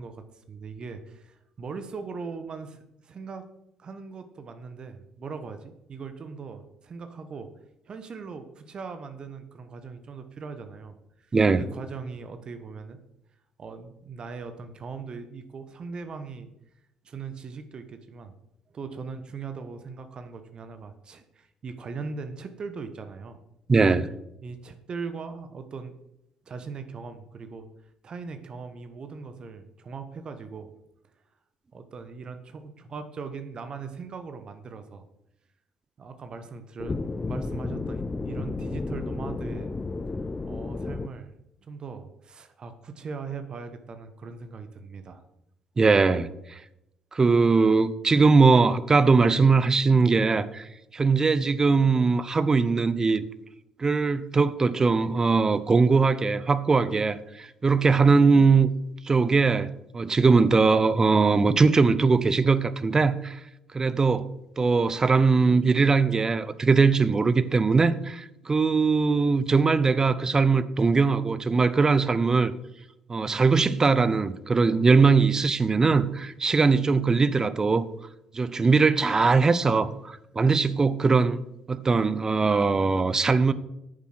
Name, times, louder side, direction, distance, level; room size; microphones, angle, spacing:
voice 1, 0.0-3.5 3.8-7.5 7.9-13.0 13.6-16.5 17.0-18.3 18.7-23.4 24.4-25.9 26.4-27.7 28.0-30.7 31.7-35.0 36.0-39.7 40.2-41.3 41.6-45.2, right 5 dB, 45° right, 1.1 m, -40 dB
voice 2, 11.3-11.6 23.7-24.1 45.8-46.6 47.1-50.7 50.9-53.2 53.8-58.7 59.0-63.4 63.7-64.3 64.6-72.5 73.1-77.9 78.3-83.5, right 4 dB, 30° right, 0.7 m, -21 dB
sound 1, 36.8-41.1, left 3 dB, 25° left, 0.6 m, -32 dB
8.9 x 7.2 x 6.0 m
hypercardioid pair, 55°, 2 cm